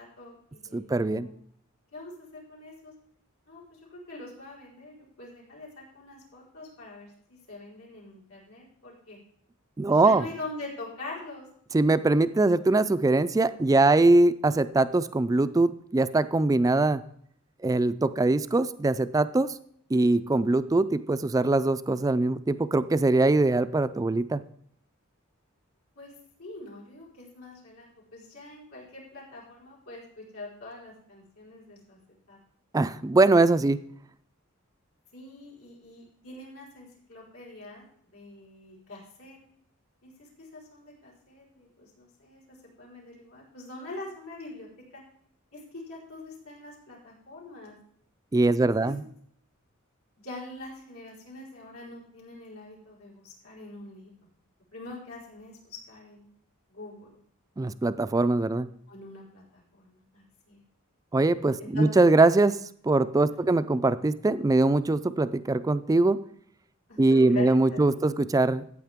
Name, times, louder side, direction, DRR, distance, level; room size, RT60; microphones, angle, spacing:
voice 1, 0.0-1.3 1.9-2.9 3.5-3.6 3.9-9.2 9.9-11.5 26.0-26.1 26.4-32.0 32.3-32.4 35.1-39.4 40.0-45.0 45.5-47.8 48.4-48.9 50.2-54.1 54.7-56.3 56.7-57.2 58.9-60.6 61.6-61.9 63.3-63.6 66.9-68.0, left 2 dB, 90° left, -5 dB, 4.7 m, -44 dB
voice 2, 0.7-1.3 9.8-10.3 11.7-17.0 17.6-19.5 19.9-24.4 32.7-33.8 48.3-49.0 57.6-58.7 61.1-62.6 62.8-66.2 67.0-68.6, right 2 dB, 15° right, 13 dB, 0.3 m, -22 dB
14.5 x 8.5 x 3.6 m, 0.67 s
head